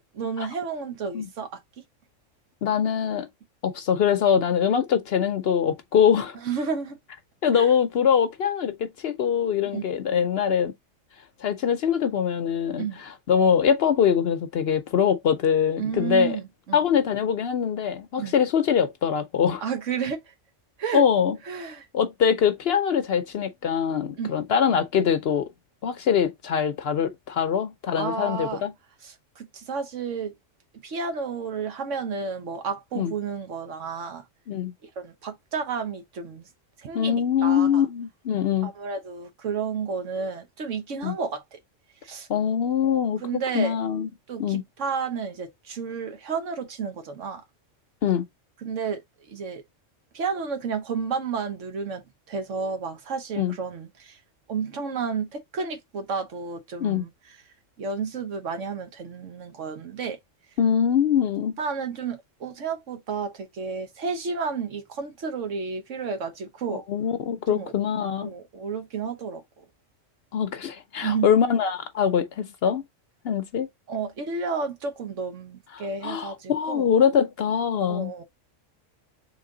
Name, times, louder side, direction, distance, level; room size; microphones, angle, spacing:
voice 1, 0.1-1.8 6.3-7.0 7.6-7.7 9.6-9.9 12.8-13.0 15.8-16.8 18.2-18.4 19.6-20.2 20.8-21.1 21.5-21.9 24.2-24.4 28.0-28.6 29.0-30.3 30.8-34.2 35.0-36.5 36.8-37.2 37.4-37.9 38.6-41.6 42.0-42.3 42.8-43.7 44.3-47.4 48.6-49.0 49.3-49.6 50.1-54.2 54.5-57.1 57.8-60.2 61.6-66.8 67.5-67.7 68.2-69.6 71.0-71.4 73.9-76.9 77.9-78.2, right 5 dB, 70° right, 1.3 m, -31 dB
voice 2, 2.6-3.3 3.6-6.4 7.4-10.7 11.4-16.4 16.7-19.6 20.9-21.4 21.9-25.5 25.8-28.7 32.9-33.1 34.5-34.7 36.9-38.7 41.0-41.1 42.3-43.2 43.5-44.1 44.4-44.6 48.0-48.2 53.4-53.5 56.8-57.0 60.6-61.6 66.7-68.3 70.3-72.8 73.2-73.7 75.7-78.1, left 8 dB, 60° left, 0.7 m, -23 dB
3.9 x 3.2 x 3.7 m
omnidirectional pair, 1.3 m